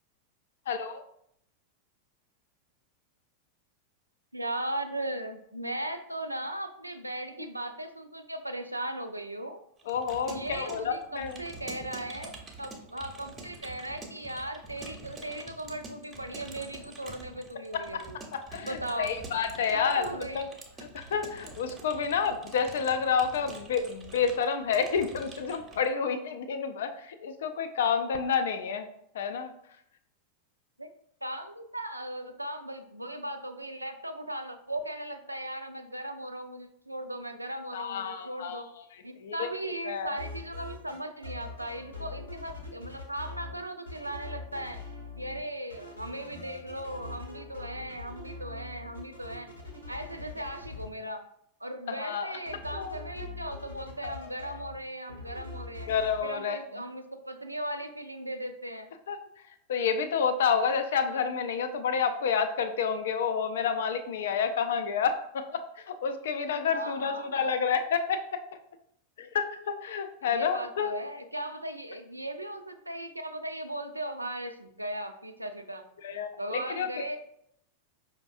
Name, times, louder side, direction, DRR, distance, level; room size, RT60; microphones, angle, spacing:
voice 1, 0.7-1.0 9.9-11.4 17.7-18.0 18.3-20.5 20.9-28.9 29.2-29.5 37.7-38.6 39.2-39.5 39.9-40.1 51.9-52.4 52.7-53.0 54.0-54.2 55.9-56.6 59.1-59.2 59.7-65.6 65.9-68.2 69.2-70.9 76.0-77.0, left 6 dB, 60° left, 9 dB, 0.3 m, -29 dB
voice 2, 4.3-9.6 10.3-18.2 18.6-19.2 19.7-20.6 30.8-30.9 31.2-38.7 39.0-44.8 45.2-49.5 49.9-51.2 51.6-55.9 56.2-58.9 66.7-67.5 70.2-75.9 76.4-77.2, right 1 dB, 85° right, 7 dB, 0.3 m, -37 dB
Keyboard (musical) / Computer keyboard, 9.8-25.9, right 2 dB, 20° right, 0.7 m, -46 dB
sound 1, 40.0-41.0 41.2-43.5 43.9-45.4 45.7-50.9 52.5-54.8 55.1-56.2, left 3 dB, 80° left, 1.0 m, -43 dB
5.2 x 2.4 x 2.5 m, 0.72 s
figure-of-eight pair, 90°, 0 cm